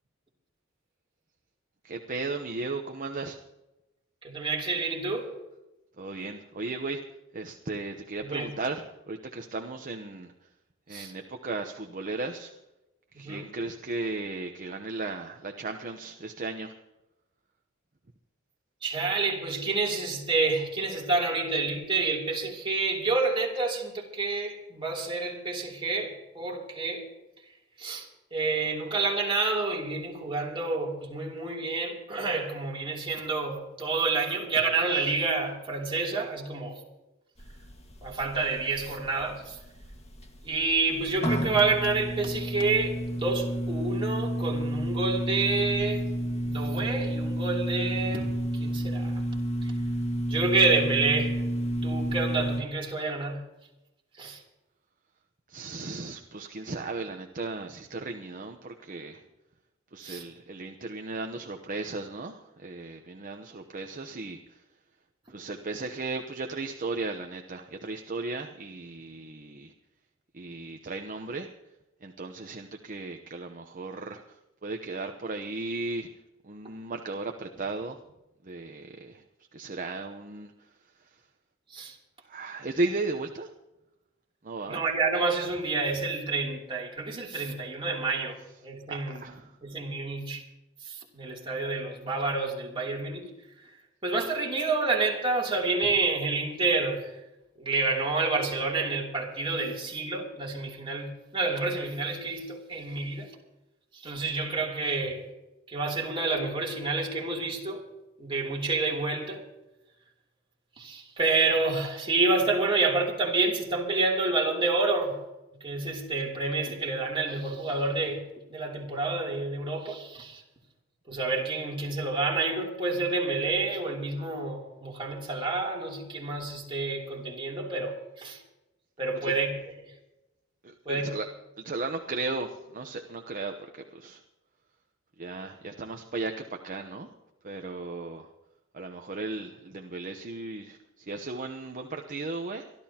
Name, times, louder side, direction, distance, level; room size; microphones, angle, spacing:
voice 1, 1.8-3.4 6.0-7.0 7.3-10.3 10.9-12.5 13.1-16.7 55.5-59.2 59.9-64.6 65.3-69.7 70.3-71.5 72.0-76.1 76.4-78.0 78.4-79.2 79.5-80.7 81.0-81.2 82.2-83.5 84.4-84.8 88.9-89.6 129.2-129.4 130.6-131.3 131.6-134.2 135.2-137.1 137.4-138.3 138.7-142.7, right 3 dB, 40° right, 0.9 m, -36 dB
voice 2, 4.2-5.3 8.2-8.5 10.9-11.1 13.1-13.5 18.8-27.1 27.8-36.8 38.0-39.6 40.4-46.0 46.4-49.2 49.6-49.7 50.3-51.4 51.8-53.4 54.2-54.4 60.0-60.2 76.6-76.7 81.7-82.0 84.7-88.4 88.6-89.2 89.6-90.4 90.8-93.3 94.0-97.1 97.6-103.3 103.9-105.3 105.7-107.8 108.2-109.4 110.8-115.2 115.6-118.2 118.5-120.4 121.1-128.4 129.0-129.6 130.8-131.1, right 3 dB, 25° right, 3.0 m, -29 dB
sound 1, 37.4-52.6, right 1 dB, 30° left, 1.7 m, -31 dB
25.5 x 12.5 x 2.9 m
head